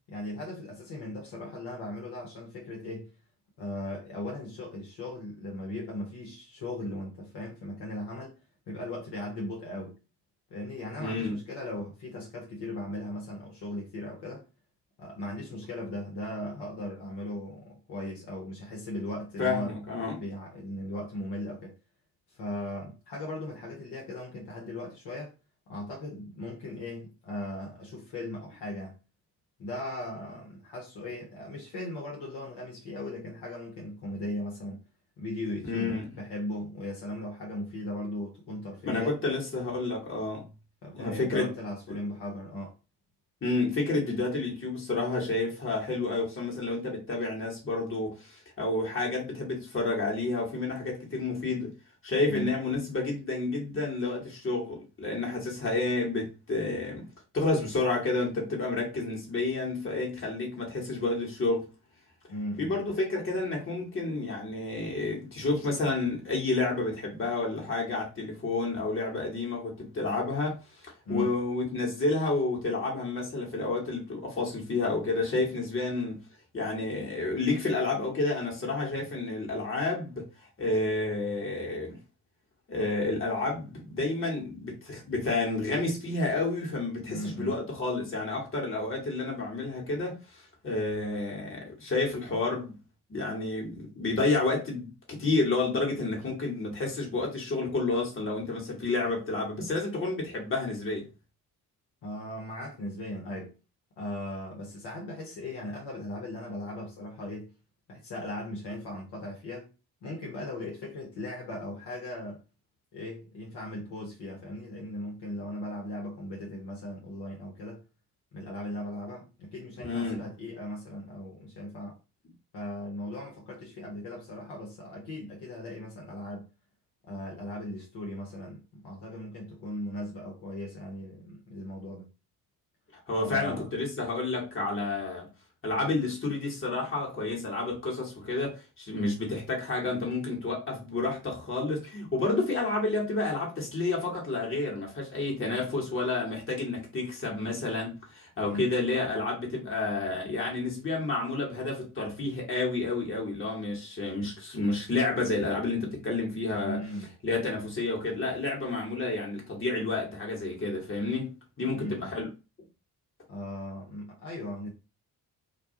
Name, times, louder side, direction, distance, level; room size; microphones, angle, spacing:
voice 1, 0.1-3.1 3.6-8.4 8.7-10.0 10.5-14.4 15.0-19.7 20.2-21.7 22.3-25.3 25.7-29.0 29.6-34.8 35.2-39.2 40.8-42.7 52.3-52.5 62.3-62.8 71.1-71.3 87.1-87.5 102.0-103.5 104.0-107.5 107.9-109.7 110.0-112.4 112.9-117.8 118.3-122.0 122.5-126.5 127.1-132.1 133.2-133.6 148.4-148.7 156.6-157.1 161.7-162.1 163.3-164.7, left 1 dB, 60° left, 1.0 m, -38 dB
voice 2, 11.0-11.4 19.4-20.2 35.7-36.1 38.8-40.5 40.9-41.5 41.9-42.0 43.4-51.7 52.0-57.1 57.3-61.7 62.6-76.2 76.5-80.3 80.6-82.0 82.7-92.8 93.1-101.1 119.8-120.2 133.1-135.3 135.6-156.8 157.2-162.3, left 3 dB, 25° left, 1.2 m, -30 dB
2.4 x 2.2 x 2.8 m
figure-of-eight pair, 40°, 46 cm